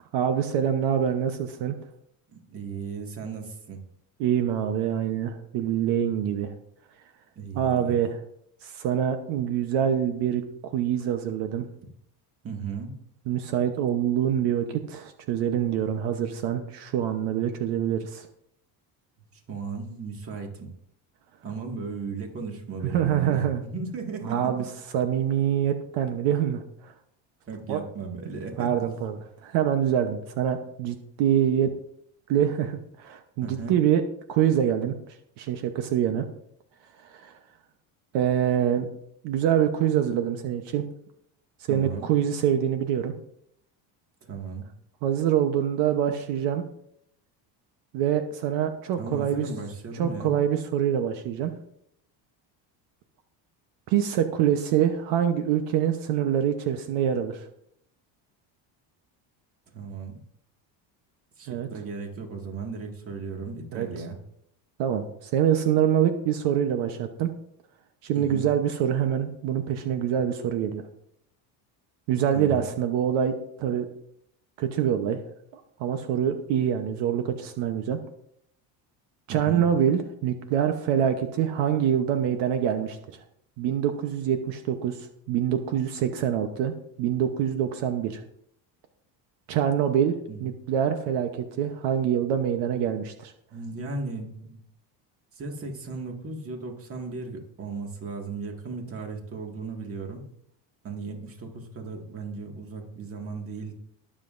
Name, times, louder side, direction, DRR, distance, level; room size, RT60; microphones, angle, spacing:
voice 1, 0.1-1.8 4.2-6.5 7.5-8.2 8.6-11.7 13.3-18.3 22.8-23.6 24.2-24.7 24.9-26.9 27.7-27.8 28.6-31.7 32.3-34.0 34.3-34.9 35.4-36.3 37.0-37.3 38.1-38.9 39.2-40.9 41.7-43.1 45.0-46.6 47.9-49.5 50.0-51.5 53.9-57.5 61.5-61.7 63.7-64.0 64.8-67.3 68.0-70.9 72.1-73.9 74.6-75.2 75.8-78.0 79.3-83.0 83.6-86.7 87.0-88.2 89.5-90.1 90.4-93.3, right 9 dB, 70° right, 6 dB, 1.0 m, -25 dB
voice 2, 2.3-3.8 7.4-8.0 12.4-12.9 19.3-20.7 21.4-24.5 27.5-28.7 33.4-33.8 41.7-42.1 44.2-44.7 49.0-50.4 59.7-60.2 61.4-64.2 68.1-68.5 72.3-72.7 79.3-79.7 90.3-90.4 93.5-94.6 95.3-100.3 100.8-103.7, right 4 dB, 30° right, 2 dB, 1.9 m, -36 dB
21.5 x 7.5 x 2.6 m, 0.73 s
cardioid pair, 155°, 43 cm